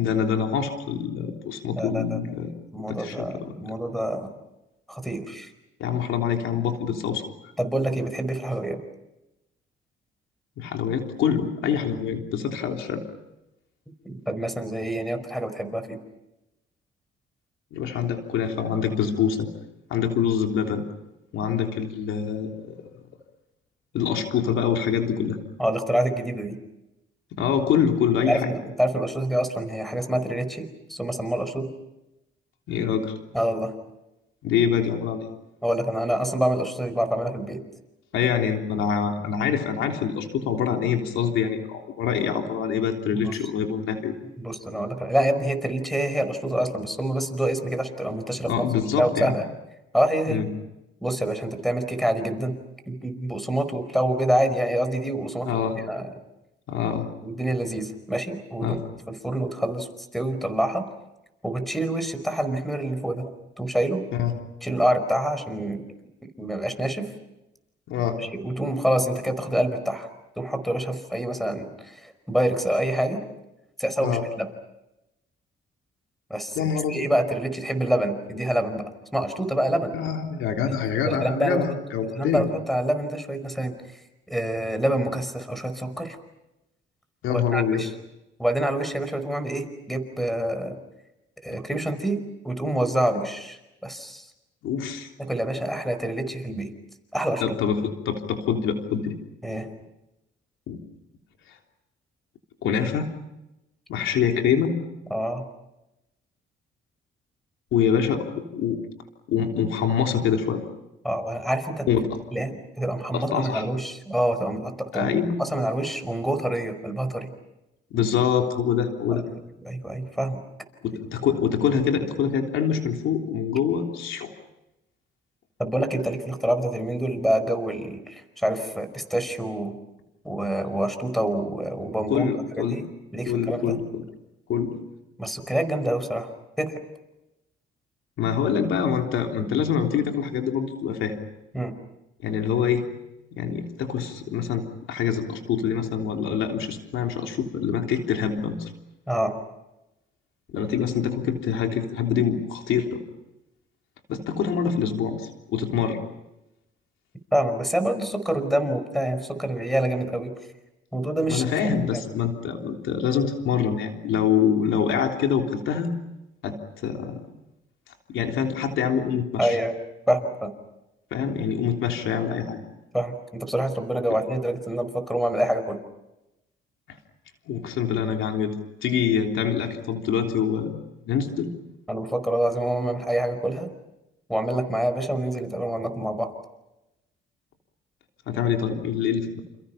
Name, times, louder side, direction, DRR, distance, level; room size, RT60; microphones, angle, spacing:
voice 1, 0.0-2.5 2.9-3.5 5.8-7.2 10.6-13.0 17.7-19.5 19.9-20.8 21.3-22.8 23.9-25.4 27.3-28.5 32.7-33.2 34.4-35.3 38.1-44.1 48.5-49.4 50.3-50.5 55.4-55.8 56.7-57.1 58.6-58.8 64.1-64.3 67.9-68.2 74.0-74.2 76.6-77.1 79.9-82.5 87.2-87.9 91.5-91.6 94.6-95.1 97.4-99.1 100.7-100.8 102.6-103.1 103.9-104.8 107.7-108.8 109.3-110.6 111.9-112.1 113.1-113.6 114.9-115.4 117.9-119.2 120.8-124.3 132.1-132.8 133.3-134.1 134.5-134.8 138.2-141.2 142.2-142.9 143.3-148.7 150.5-153.0 154.1-156.0 161.3-165.9 166.4-167.2 168.1-169.6 171.1-172.6 176.9-177.0 177.5-180.8 181.1-181.5 188.3-189.4, left 7 dB, 85° left, 3 dB, 3.5 m, -25 dB
voice 2, 1.7-2.3 2.7-4.3 4.9-5.5 7.6-8.8 14.0-16.0 25.6-26.6 28.3-31.7 33.3-33.7 35.6-37.6 43.1-43.3 44.4-48.5 49.0-49.4 49.9-50.4 51.0-52.6 52.9-55.6 55.9-56.1 57.2-58.8 59.2-59.9 60.1-60.9 61.4-63.3 63.6-64.0 64.6-65.8 66.4-67.1 68.2-70.1 70.4-73.2 73.8-74.5 76.3-78.8 79.1-79.9 81.0-81.8 82.1-83.7 84.3-86.2 87.3-87.9 88.4-90.8 91.4-94.3 95.2-96.7 97.1-97.4 99.4-99.7 105.1-105.5 111.0-111.9 112.3-115.1 115.4-117.3 119.1-119.2 119.6-120.4 125.6-129.8 130.2-132.3 132.6-132.8 133.1-133.8 135.2-136.3 136.6-136.7 141.5-141.7 149.1-149.3 157.3-160.4 160.9-162.0 169.4-169.7 170.1-170.5 172.9-175.8 181.9-183.7 184.3-186.3, right 1 dB, ahead, 9 dB, 4.9 m, -26 dB
29.5 x 29.5 x 5.8 m, 0.93 s
cardioid pair, 90°, 20 cm